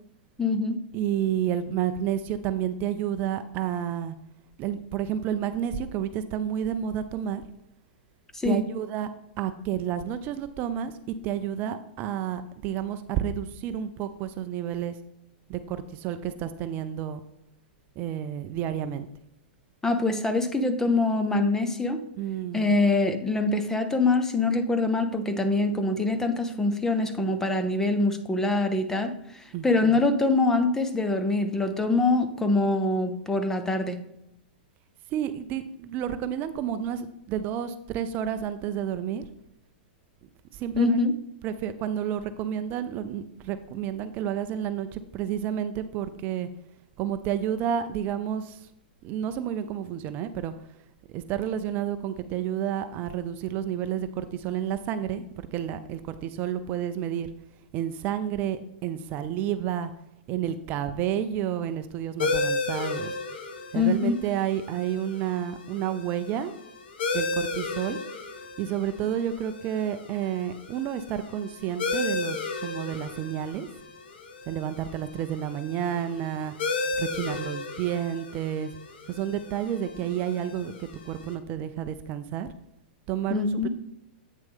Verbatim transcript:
Uh-huh. Y el magnesio también te ayuda a, el, por ejemplo, el magnesio, que ahorita está muy de moda tomar, sí, te ayuda a que las noches lo tomas y te ayuda a, digamos, a reducir un poco esos niveles de cortisol que estás teniendo eh, diariamente. Ah, pues sabes que yo tomo magnesio, mm. eh, lo empecé a tomar, si no recuerdo mal, porque también como tiene tantas funciones como para nivel muscular y tal, mm. pero no lo tomo antes de dormir, lo tomo como por la tarde. Sí, di, lo recomiendan como unas de dos, tres horas antes de dormir. Simplemente uh-huh. prefiero, cuando lo recomiendan, lo recomiendan que lo hagas en la noche precisamente porque como te ayuda, digamos, no sé muy bien cómo funciona, ¿eh? pero está relacionado con que te ayuda a reducir los niveles de cortisol en la sangre, porque la, el cortisol lo puedes medir en sangre, en saliva, en el cabello, en estudios más avanzados. O sea, uh-huh. realmente hay, hay una, una huella del cortisol y sobre todo yo creo que eh, uno estar consciente de los, como de las señales, de levantarte a las tres de la mañana, rechinar los dientes, pues son detalles de que ahí hay algo que tu cuerpo no te deja descansar. Tomar uh-huh. un suplemento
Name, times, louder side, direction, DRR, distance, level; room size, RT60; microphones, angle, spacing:
voice 1, 0.4-0.8 8.3-8.6 19.8-22.0 22.5-34.0 40.8-41.1 63.7-64.2 83.3-83.7, left 2 dB, 10° left, 9 dB, 0.6 m, -24 dB
voice 2, 0.9-4.1 4.6-7.4 8.4-9.1 9.4-10.9 11.2-15.0 15.5-17.2 18.0-19.1 22.2-22.7 29.5-30.0 35.1-39.2 40.5-41.0 41.4-46.5 47.0-48.7 49.0-50.5 51.1-57.3 57.7-59.9 60.3-63.2 63.7-66.5 67.1-68.0 68.6-73.7 74.5-78.7 79.1-82.5 83.1-83.7, right 10 dB, 35° right, 10 dB, 0.5 m, -30 dB
sound 1, 62.2-81.3, left 3 dB, 70° left, 1.2 m, -34 dB
8.4 x 6.4 x 3.6 m, 0.81 s
hypercardioid pair, 140°, 6 cm